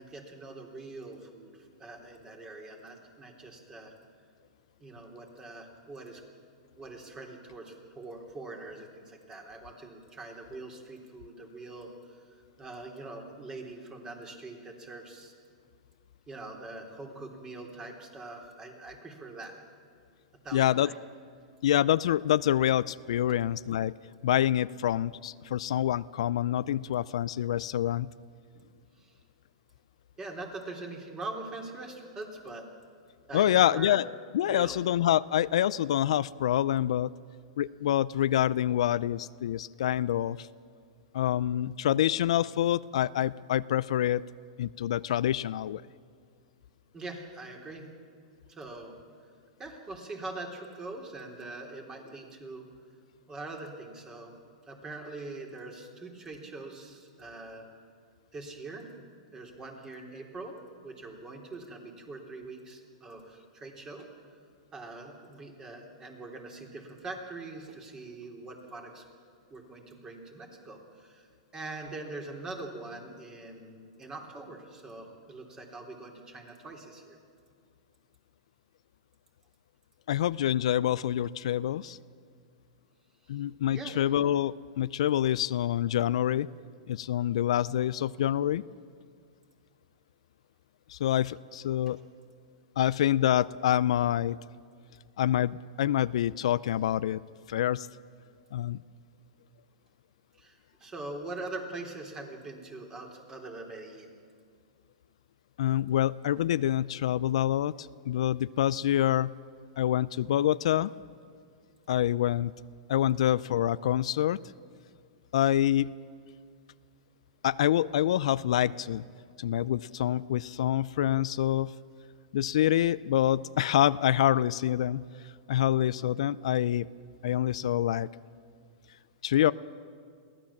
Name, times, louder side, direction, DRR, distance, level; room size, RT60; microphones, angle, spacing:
voice 1, 0.0-3.9 4.8-6.2 6.8-12.2 12.6-15.3 16.3-19.5 20.4-21.0 28.5-28.6 29.0-29.1 30.2-32.7 33.3-34.0 34.5-34.8 46.9-47.9 48.5-48.9 49.6-52.7 53.3-54.3 54.7-57.7 58.3-60.5 60.8-64.1 64.7-69.0 69.5-71.3 71.5-77.2 83.2-83.4 83.7-84.0 100.4-104.1, right 2 dB, 20° right, 2 dB, 3.4 m, -43 dB
voice 2, 20.5-20.9 21.6-23.9 24.2-28.1 33.3-34.0 34.3-37.1 37.6-40.5 41.1-44.2 44.6-45.8 80.1-82.0 83.3-86.5 86.9-88.6 90.9-92.0 92.8-94.4 95.2-97.2 97.5-97.9 98.5-98.8 105.6-109.3 109.8-110.9 111.9-112.5 112.9-114.4 115.3-115.9 117.4-119.0 119.4-121.7 122.3-125.0 125.5-126.9 127.2-128.1 129.2-129.5, left 11 dB, 75° left, 17 dB, 0.4 m, -26 dB
22.0 x 16.5 x 7.3 m, 2.1 s
hypercardioid pair, 125°, 3 cm